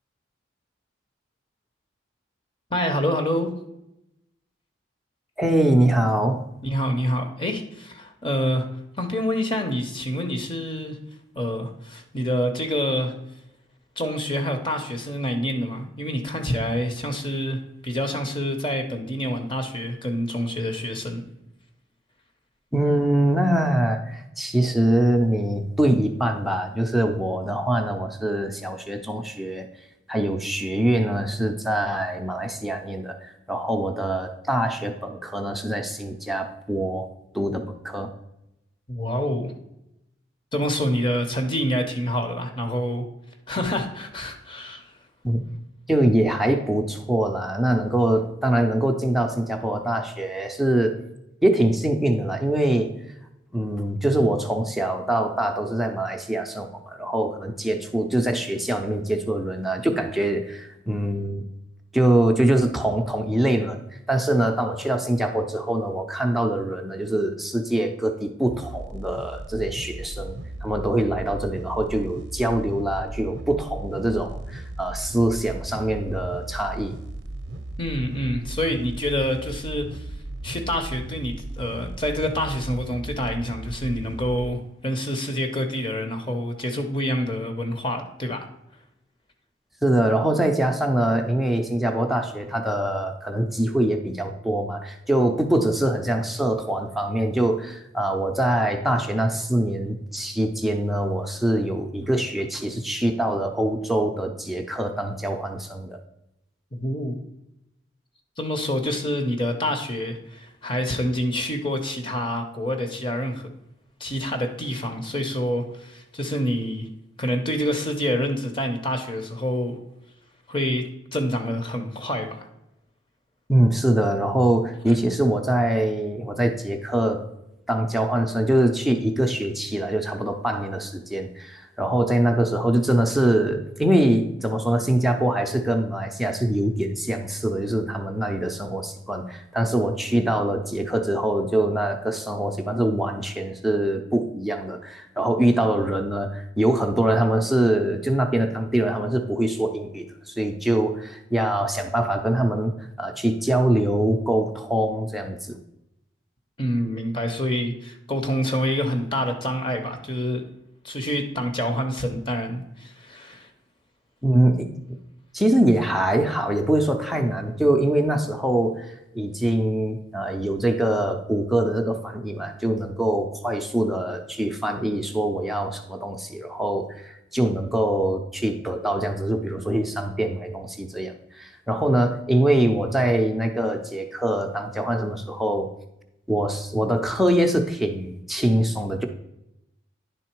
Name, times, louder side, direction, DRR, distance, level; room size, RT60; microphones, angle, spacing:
voice 1, 2.7-3.5 6.6-8.7 9.0-11.0 11.3-13.1 14.0-21.2 38.9-39.5 40.5-43.0 43.5-44.9 77.8-80.0 80.4-88.5 106.7-107.2 108.4-113.5 114.0-116.9 117.2-119.8 120.5-122.5 156.6-160.4 160.8-163.5, equal, 25° left, 5 dB, 0.8 m, -27 dB
voice 2, 5.4-6.4 22.7-29.7 30.1-37.1 37.3-38.1 45.2-45.4 45.9-51.0 51.4-52.9 53.5-61.4 61.9-76.9 89.8-106.0 123.5-127.2 127.7-155.6 164.2-164.7 165.3-185.7 186.3-189.1, right 1 dB, ahead, 3 dB, 0.5 m, -23 dB
sound 1, 68.5-84.5, right 2 dB, 65° right, 0.6 m, -36 dB
10.0 x 3.7 x 4.5 m, 0.85 s
head